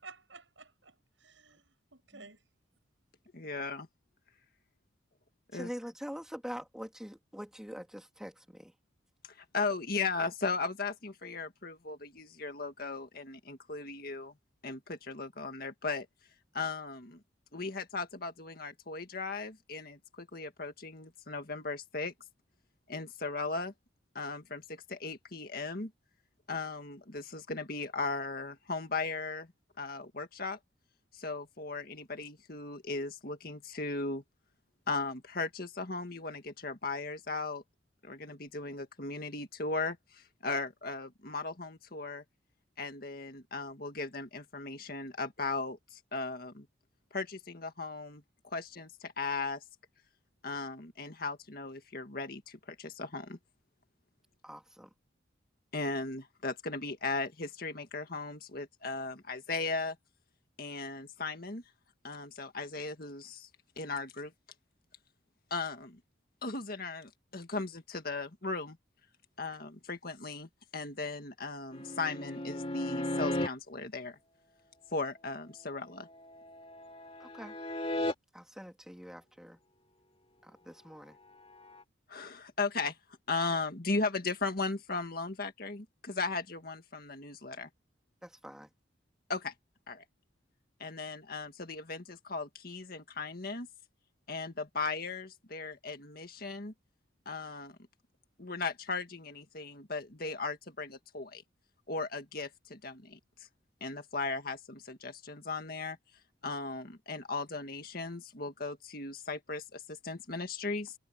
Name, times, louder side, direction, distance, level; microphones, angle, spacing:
voice 1, 0.0-2.4, right 4 dB, 75° right, 7.2 m, -53 dB
voice 2, 3.3-3.9 5.5-5.7 9.2-14.3 14.6-16.1 16.5-17.2 17.5-22.1 22.9-23.7 24.2-25.9 26.5-29.5 29.8-30.6 31.1-34.2 34.9-37.6 38.0-42.2 42.8-46.7 47.1-49.6 50.4-53.4 55.7-60.0 60.6-61.6 62.0-63.5 63.8-64.3 65.5-66.0 66.4-68.8 69.4-74.2 74.9-76.1 82.1-83.0 83.3-87.7 89.3-89.5 89.9-90.0 90.8-93.7 94.3-96.7 97.3-97.8 98.4-101.4 101.9-103.5 103.8-106.0 106.4-111.0, left 3 dB, 50° left, 1.9 m, -37 dB
voice 3, 5.5-8.7 54.4-54.9 77.2-77.5 78.3-79.6 80.4-81.2 88.2-88.7, equal, 5° right, 3.1 m, -44 dB
sound 1, 71.7-73.5 76.2-78.1 81.6-81.8, left 1 dB, 30° left, 3.0 m, -35 dB
head